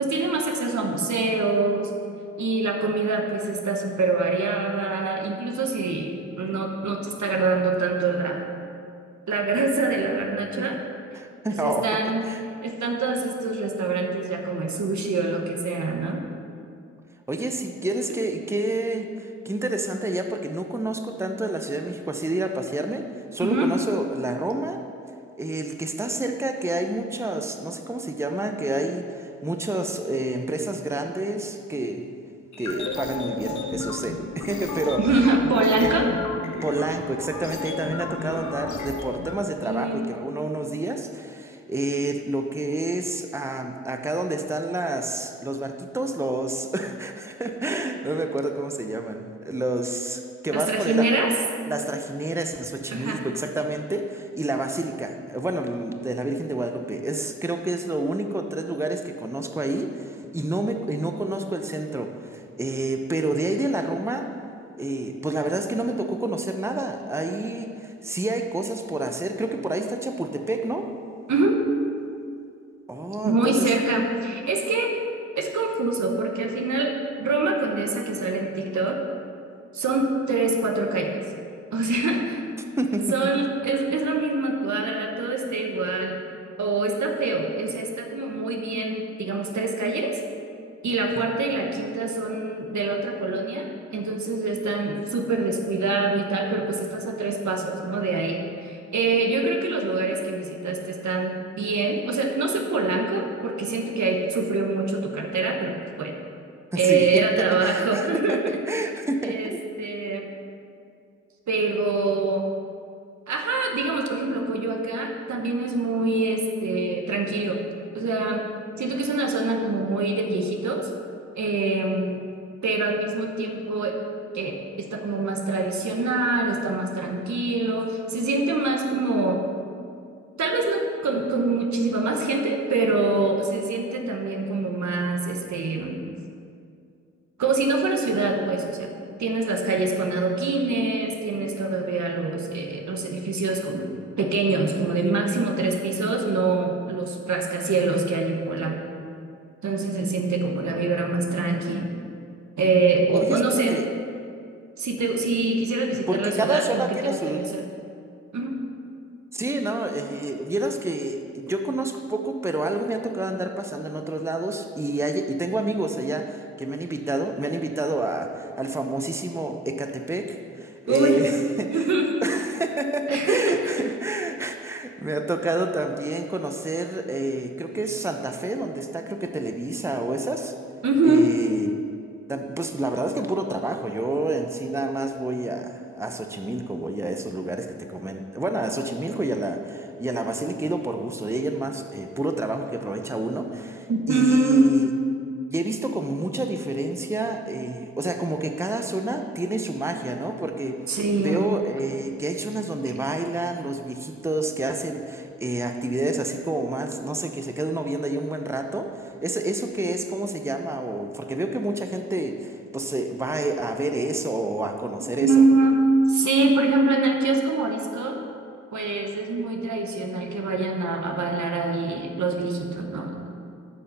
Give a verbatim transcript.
Pues tiene más acceso a museos y la comida pues está súper variada, incluso si no, no te está agradando tanto la, la grasa de la garnacha, pues No. están, están todos estos restaurantes ya como el sushi o lo que sea, ¿no? Oye, si quieres que, que, qué interesante allá, porque no conozco tanto de la Ciudad de México así de ir a pasearme, solo Ujú. conozco la Roma, el que está cerca, que hay muchas, no sé cómo se llama, que hay muchas eh, empresas grandes que, que pagan muy bien, eso sé, pero Polanco. Polanco, exactamente, ahí también me ha tocado andar de, por temas de trabajo y que Sí. uno unos días. Eh, lo que es ah, acá donde están las, los barquitos, los... no me acuerdo cómo se llaman. Los que Las vas por el agua. trajineras. Las trajineras en Xochimilco, Ajá. exactamente. Y la basílica, bueno, de la Virgen de Guadalupe. Es, creo que es lo único, tres lugares que conozco ahí. Y no, me, y no conozco el centro. Eh, pero de ahí de la Roma, eh, pues la verdad es que no me tocó conocer nada. Ahí sí hay cosas por hacer. Creo que por ahí está Chapultepec, ¿no? Ujú. Oh, Muy entonces, cerca. Es que es confuso porque al final Roma Condesa que sale en TikTok son tres, cuatro calles. O sea, son, es, es la misma cuadra, todo está igual. O está feo, o sea, está como muy bien, digamos, tres calles. Y la cuarta y la quinta son de la otra colonia. Entonces están súper descuidado y tal, pero pues estás a tres pasos, ¿no? De ahí. Eh, yo creo que los lugares que visitaste están bien. O sea, no sé Polanco, porque siento que ahí sufrió mucho tu cartera, pero pues, bueno, eh, era sí. trabajo. Este, pero, ajá, digamos, por ejemplo, Coyoacán también es muy, este, tranquilo. O sea, siento que es una zona como muy de viejitos, eh, pero al mismo tiempo que está como más tradicional, está más tranquilo, se siente más como, tal vez no con, con muchísima más gente, pero se siente también como más, este, como si no fuera ciudad, pues, o sea, tienes las calles con adoquines, tienes todavía los, eh, los edificios como pequeños, como de máximo tres pisos, no los rascacielos que hay en Polanco. Entonces se siente como la vibra más tranqui. Eh, o, Oye, o no sé, porque, si, te, si quisieras visitar la porque cada ciudad, como zona que te tiene gustaría su... hacer. Ujú. Sí, no, eh, vieras que yo conozco poco, pero algo me ha tocado andar pasando en otros lados y, hay- y tengo amigos allá que me han invitado, me han invitado a, al famosísimo Ecatepec. Uy. eh, Me ha tocado también conocer, eh, creo que es Santa Fe, donde está, creo que Televisa o esas. Ujú. Eh, tam- pues la verdad es que puro trabajo. Yo en sí nada más voy a, a Xochimilco, voy a esos lugares que te comento. Bueno, a Xochimilco y a la, y a la Basílica he ido por gusto. De ahí en más, eh, puro trabajo que aprovecha uno. Ujú. Y, y he visto como mucha diferencia, eh, o sea, como que cada zona tiene su magia, ¿no? Porque Sí. veo eh, que hay zonas donde bailan los viejitos que hacen eh, actividades así como más, no sé, que se queda uno viendo ahí un buen rato. ¿Eso, eso qué es? ¿Cómo se llama? O, porque veo que mucha gente pues eh, va a ver eso o a conocer eso. Ujú. Sí, por ejemplo, en el kiosco Morisco, pues es muy tradicional que vayan a, a bailar ahí los viejitos, ¿no?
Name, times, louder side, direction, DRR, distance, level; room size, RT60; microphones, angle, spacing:
voice 1, 0.0-1.9 2.4-8.5 9.3-10.8 11.5-12.2 12.6-16.2 23.4-23.7 35.0-36.1 39.6-40.1 50.5-51.3 52.9-53.2 71.3-71.5 73.3-75.0 75.4-76.9 77.2-79.0 79.7-81.2 81.7-82.4 83.1-86.2 86.6-90.2 90.8-106.2 106.7-108.6 109.2-109.5 109.8-110.3 111.5-112.5 113.3-117.6 117.9-118.5 118.8-120.9 121.4-122.2 122.6-124.0 124.3-129.4 130.4-136.0 137.4-143.9 144.2-148.9 149.6-151.9 152.6-153.8 154.8-157.6 158.3-158.6 170.9-171.2 171.7-172.2 173.1-173.5 180.8-181.3 193.9-194.7 200.9-201.4 215.2-215.8 216.1-218.1 218.7-223.1, right 3 dB, 75° right, 3 dB, 1.0 m, -24 dB
voice 2, 11.1-11.9 12.2-12.4 17.3-24.8 25.4-32.1 32.6-35.2 35.8-36.0 36.6-51.1 51.7-64.3 64.8-70.9 72.9-73.7 82.8-83.1 91.2-91.3 106.7-107.1 107.4-109.6 153.1-153.9 156.1-157.5 159.3-171.9 172.2-180.5 181.0-181.7 182.3-194.9 195.5-200.8 201.2-215.4, right 2 dB, 10° right, 5 dB, 0.7 m, -28 dB
sound 1, 32.5-39.3, left 4 dB, 75° left, 0.9 m, -33 dB
8.4 x 5.6 x 5.4 m, 2.4 s
cardioid pair, 40°, 29 cm